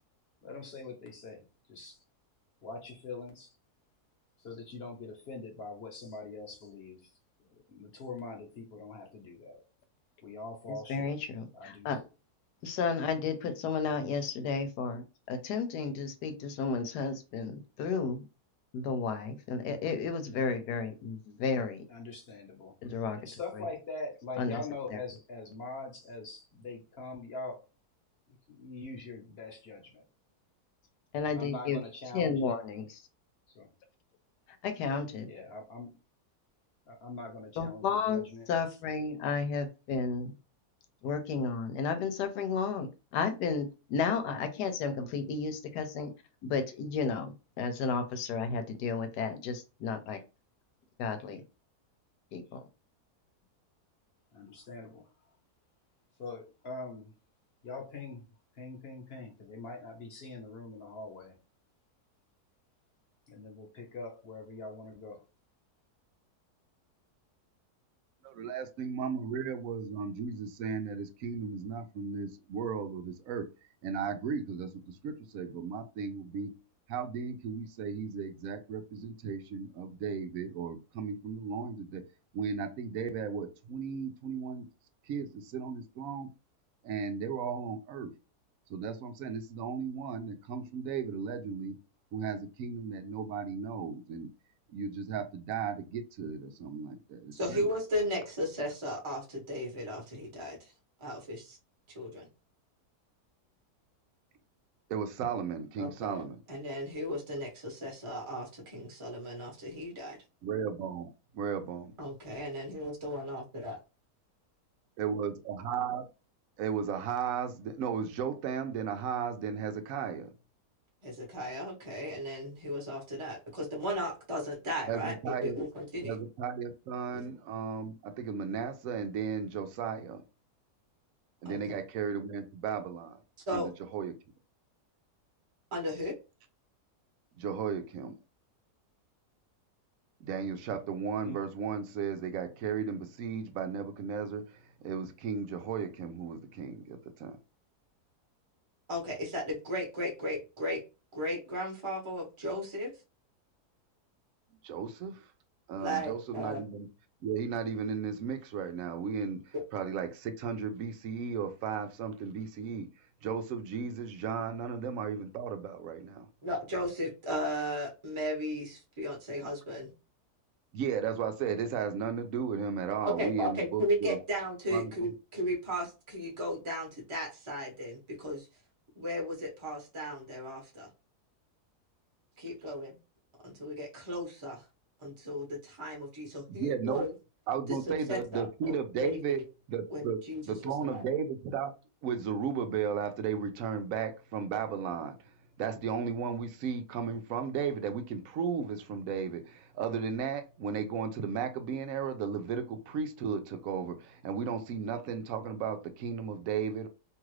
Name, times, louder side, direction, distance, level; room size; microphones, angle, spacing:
voice 1, 0.4-2.0 2.6-3.5 4.4-7.1 7.4-9.6 10.2-11.1 11.5-12.1 21.9-22.8 23.1-27.6 28.3-30.0 31.3-32.6 33.5-33.7 35.2-36.0 36.8-38.5 54.3-55.1 56.2-57.1 57.6-58.3 58.5-61.4 63.3-65.2, left 3 dB, 45° left, 1.0 m, -43 dB
voice 2, 10.7-12.0 12.6-18.2 18.7-21.8 22.8-23.2 23.6-23.7 24.4-24.6 31.1-31.8 32.1-32.9 34.6-35.3 37.6-38.2 38.5-40.3 41.0-46.1 46.4-50.2 51.0-51.4 52.3-52.6 141.3-141.4, left 5 dB, 85° left, 1.2 m, -33 dB
voice 3, 68.4-73.5 73.8-76.5 76.9-82.0 82.3-84.7 85.1-86.3 86.8-88.1 88.7-91.8 92.1-94.3 94.7-97.7 104.9-106.4 110.4-111.9 115.0-116.1 116.6-120.3 124.9-125.6 126.0-130.2 131.4-133.2 133.5-134.1 137.4-138.2 140.2-147.4 154.6-155.2 155.7-156.9 157.2-162.9 163.2-166.3 170.7-174.2 174.7-175.1 186.5-187.1 187.5-189.4 189.7-190.2 190.5-191.7 192.0-195.1 195.6-206.9, right 6 dB, 70° right, 0.9 m, -35 dB
voice 4, 97.3-100.6 101.0-101.6 101.9-102.3 105.8-110.2 112.0-113.8 121.0-126.1 127.1-127.2 131.4-131.8 133.5-133.7 135.7-136.2 148.9-150.8 151.1-152.9 155.8-156.6 159.5-159.6 166.4-169.9 173.0-178.5 179.0-180.9 182.4-183.0 183.4-184.6 185.0-187.1 187.7-187.8 188.1-188.7 189.0-189.4 189.9-191.0, equal, 20° right, 0.9 m, -35 dB
2.9 x 2.4 x 3.1 m
omnidirectional pair, 1.7 m